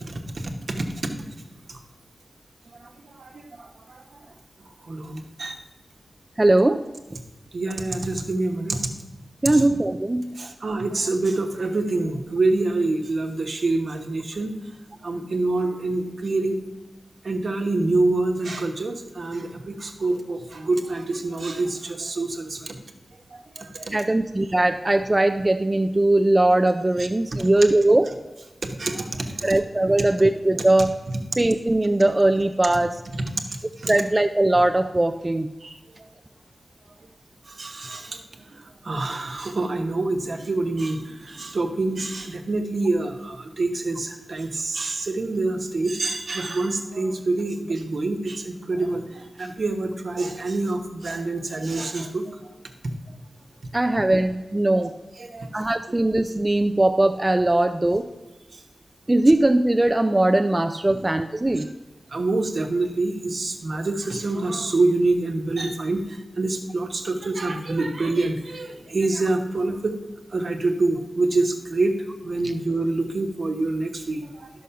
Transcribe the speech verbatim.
Hello. Hello? Yeah, yeah, just give me a minute. Yeah, no problem. Ah, it's a bit of everything. Really, I love the sheer imagination um, involved in creating entirely new worlds and cultures, and the epic scope of good fantasy novel is just so satisfying. I can see that. I tried getting into Lord of the Rings years ago, but I struggled a bit with the pacing in the early parts. It felt like a lot of walking. Oh, I know exactly what you mean. Tolkien definitely uh, takes his time setting the stage, but once things really get going, it's incredible. Have you ever tried any of Brandon Sanderson's book? I haven't, no. I have seen this name pop up a lot though. Is he considered a modern master of fantasy? Uh, most definitely, his magic systems are so unique and well defined, and his plot structures are brilli- brilliant. He's a prolific writer too, which is great when you are looking for your next read.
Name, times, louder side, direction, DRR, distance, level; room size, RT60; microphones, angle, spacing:
voice 1, 0.0-1.3 1.7-1.8 2.7-4.0 4.8-5.6 7.5-8.9 9.4-9.6 10.4-14.5 15.0-16.6 17.2-22.8 23.5-23.9 27.0-27.1 27.4-27.5 28.6-29.6 31.1-31.2 33.8-33.9 35.6-35.8 37.5-52.4 54.7-54.8 55.2-55.7 58.5-58.6 60.9-61.0 61.6-61.7 62.1-70.0 70.3-72.0 72.2-74.5, right 2 dB, 65° right, 4 dB, 1.1 m, -26 dB
voice 2, 6.4-6.9 9.4-10.5 23.9-28.2 29.4-31.0 31.4-33.0 33.9-35.5 53.7-54.9 55.5-58.1 59.1-61.7, right 1 dB, 25° right, 6 dB, 0.4 m, -20 dB
11.0 x 6.2 x 5.7 m, 1.1 s
wide cardioid pair, 80°, 0 cm